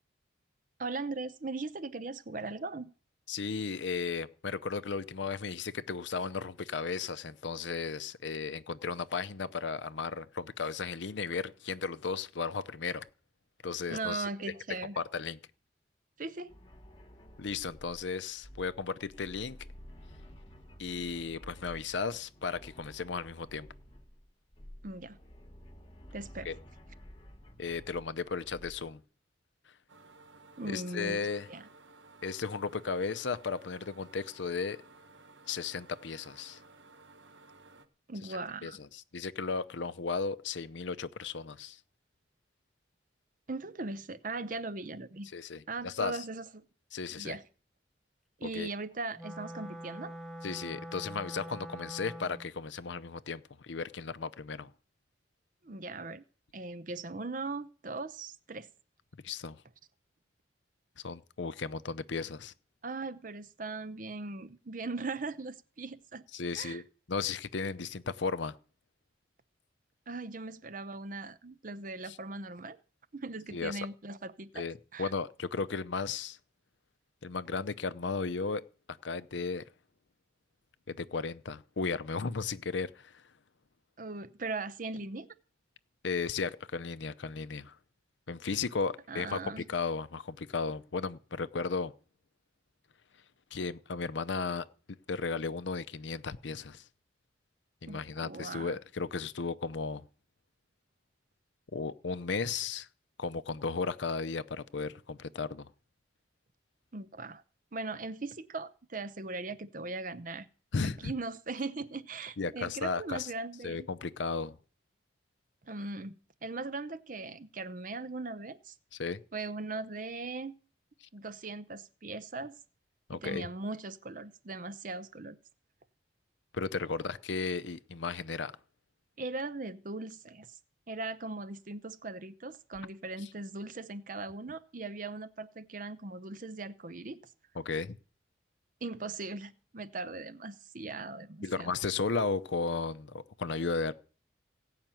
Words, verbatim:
Hola Andrés, me dijiste que querías jugar algo. Sí, eh, me recuerdo que la última vez me dijiste que te gustaban los rompecabezas, entonces eh, encontré una página para armar rompecabezas en línea y ver quién de los dos lo arma primero. Entonces, no sé si No, quieres qué que te chévere. comparta el link. Sí, sí. Listo, entonces voy a compartirte el link y pues me avisas para que comencemos al mismo tiempo. Ya, te Ok. espero. Eh, te lo mandé por el chat de Zoom. Mm, Este, ya. este es un rompecabezas para ponerte en contexto de sesenta piezas. Sesenta Guau. piezas. Dice que lo, que lo han jugado seis mil ocho personas. ¿En dónde ves? Ah, ya lo vi, ya lo vi. Sí, sí. ¿Ya Ah, todas estás? esas. Sí, sí, sí. Ya. Ok. Y ahorita estamos compitiendo. Sí, sí. Entonces me avisas cuando comences para que comencemos al mismo tiempo y ver quién lo arma primero. Ya, a ver. Eh, empiezo en uno, dos, tres. Listo. Son, uy, qué montón de piezas. Ay, pero están bien, bien raras las piezas. Sí, sí. No, si es que tienen distinta forma. Ay, yo me esperaba una, las de la forma normal, las que Y ya está. tienen las patitas. Eh, bueno, yo creo que el más, el más grande que he armado yo acá es de, es de cuarenta. Uy, armé uno sin querer. Uy, pero así en línea. Eh, sí, acá en línea, acá en línea. En físico es más Ah, complicado, es más complicado. Bueno, me recuerdo que a mi hermana le regalé uno de quinientas piezas. Imagínate, estuve, guau. creo que eso estuvo como u- un mes, como con dos horas cada día para poder completarlo. Guau. Bueno, en físico te aseguraría que te voy a ganar. Aquí no sé. Y acá Eh, creo está, que el acá más s- se ve grande, complicado. mm, el más grande que, que armé alguna vez ¿Sí? fue uno de doscientas piezas y Ok. tenía muchos colores, demasiados colores. Pero te recordás qué i- imagen era. Era de dulces. Era como distintos cuadritos con diferentes dulces en cada uno y había una parte que eran como dulces de arco iris. Ok. Imposible. Me tardé demasiado, ¿Y lo demasiado. armaste sola o con, o con la ayuda de... al-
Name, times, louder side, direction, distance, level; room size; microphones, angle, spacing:
voice 1, 0.8-2.9 13.9-15.0 16.2-16.5 24.8-25.2 26.1-26.5 30.6-31.2 31.5-31.7 38.1-38.8 43.5-45.3 45.7-46.6 47.1-47.4 48.4-50.1 55.6-56.2 56.5-58.7 62.8-66.2 66.6-66.8 70.1-72.8 73.1-74.7 74.9-75.1 84.0-85.3 89.1-89.6 97.9-98.8 106.9-107.4 107.7-110.5 110.8-113.9 115.6-118.7 119.3-120.6 121.1-122.5 123.1-125.4 129.2-130.6 130.9-137.2 138.8-141.7, right 3 dB, 45° right, 0.7 m, -39 dB
voice 2, 3.3-13.1 13.6-14.3 15.0-15.4 17.4-19.6 20.8-23.7 26.4-26.6 27.6-29.0 30.6-31.5 32.2-34.8 35.5-36.6 38.3-41.8 45.3-46.1 46.9-47.4 48.4-48.7 50.4-54.7 59.2-59.6 61.0-62.5 66.3-66.8 67.1-68.5 72.1-72.2 73.5-73.8 74.5-76.4 77.2-78.6 79.0-79.6 80.9-83.1 86.0-87.7 88.3-91.9 93.5-94.6 95.1-96.8 97.8-100.0 101.7-102.9 103.2-105.7 110.7-111.1 112.4-113.3 113.6-114.5 119.0-119.2 123.1-123.5 126.5-128.5 137.6-138.0 141.4-143.9, left 4 dB, 75° left, 0.6 m, -35 dB
sound 1, 16.5-29.0, equal, 25° left, 1.1 m, -52 dB
sound 2, 29.9-37.9, right 3 dB, 80° right, 1.2 m, -56 dB
Wind instrument woodwind instrument, 49.1-52.5, equal, ahead, 0.8 m, -44 dB
16.5 x 5.8 x 9.0 m
head